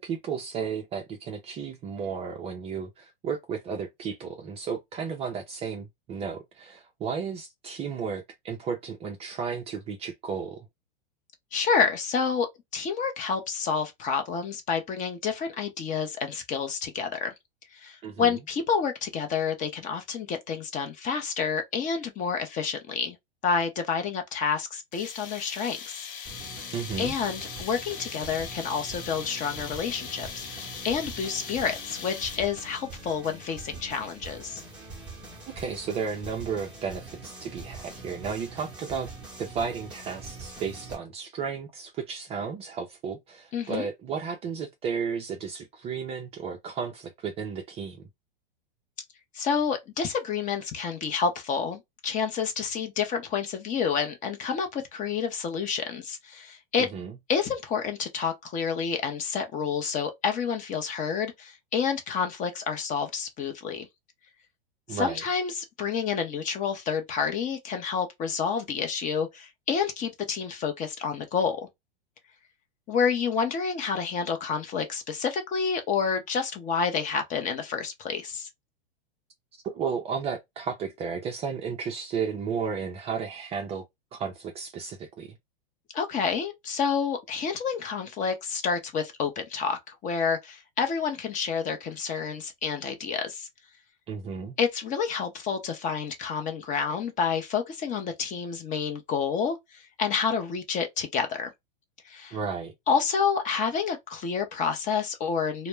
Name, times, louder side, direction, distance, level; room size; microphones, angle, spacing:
voice 1, 0.0-10.6 18.0-18.4 26.7-27.1 35.4-39.1 39.4-48.0 56.8-57.1 64.9-65.2 79.6-83.8 84.1-85.3 94.1-94.6 102.3-102.7, right 6 dB, 20° right, 0.4 m, -33 dB
voice 2, 11.5-12.5 12.7-17.3 17.7-23.2 23.4-26.0 27.0-34.6 43.5-43.9 49.3-56.9 57.3-63.9 64.9-71.6 72.9-78.5 85.9-93.5 94.6-99.6 100.0-101.5 102.1-102.4 102.9-105.7, left 6 dB, 25° left, 0.6 m, -29 dB
sound 1, 24.9-32.6, left 7 dB, 65° left, 0.8 m, -40 dB
sound 2, 26.2-41.0, right 3 dB, 5° right, 0.8 m, -43 dB
2.1 x 2.0 x 3.1 m
hypercardioid pair, 120°, 30 cm